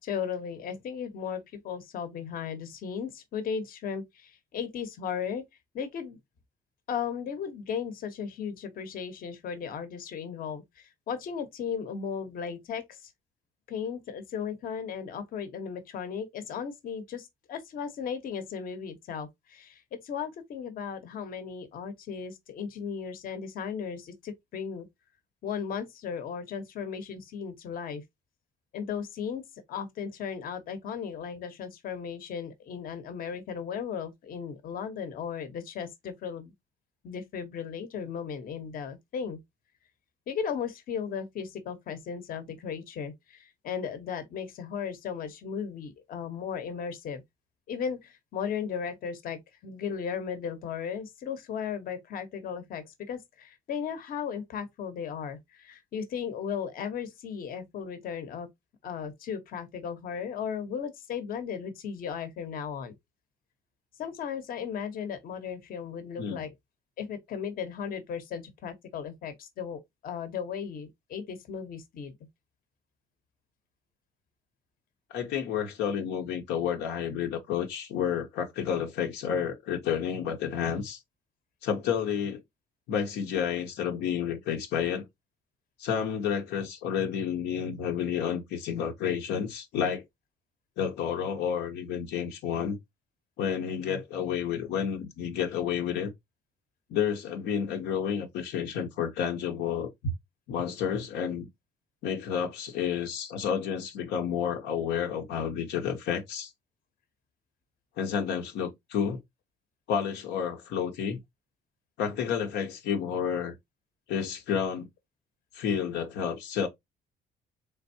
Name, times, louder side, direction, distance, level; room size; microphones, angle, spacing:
voice 1, 0.0-5.4 5.7-6.2 6.9-13.0 13.7-24.9 25.4-28.0 28.7-29.4 29.7-36.5 37.0-39.4 40.3-47.2 47.7-58.5 58.8-62.9 64.0-66.5 67.0-72.1, left 7 dB, 60° left, 1.0 m, -36 dB
voice 2, 75.1-81.0 81.6-82.4 82.9-85.1 85.8-90.0 90.8-92.8 93.4-96.1 96.9-100.1 100.5-101.5 102.0-106.5 108.0-109.2 109.9-111.2 112.0-113.6 114.1-114.9 115.5-116.7, left 8 dB, 80° left, 1.0 m, -30 dB
3.7 x 3.5 x 2.7 m
cardioid pair, 110°, 17 cm